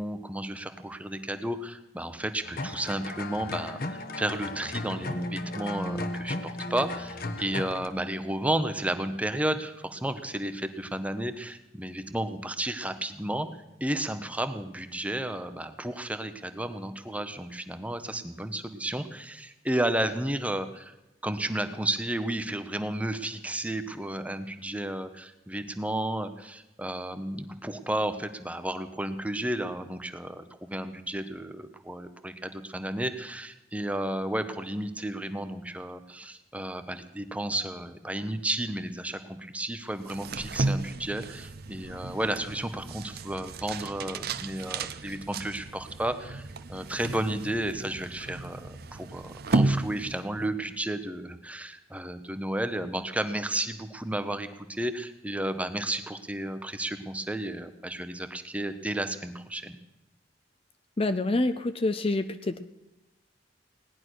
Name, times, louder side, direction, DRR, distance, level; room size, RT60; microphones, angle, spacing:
voice 1, 0.0-13.5 13.8-20.9 21.2-46.4 46.7-59.7, right 1 dB, 10° right, 9 dB, 0.9 m, -32 dB
sound 1, 2.4-7.9, left 1 dB, 55° left, 1.3 m, -35 dB
sound 2, 40.0-50.5, right 3 dB, 55° right, 0.7 m, -33 dB
voice 2, 61.0-62.6, left 2 dB, 30° left, 10 dB, 0.5 m, -27 dB
17.5 x 10.5 x 6.3 m, 0.97 s
head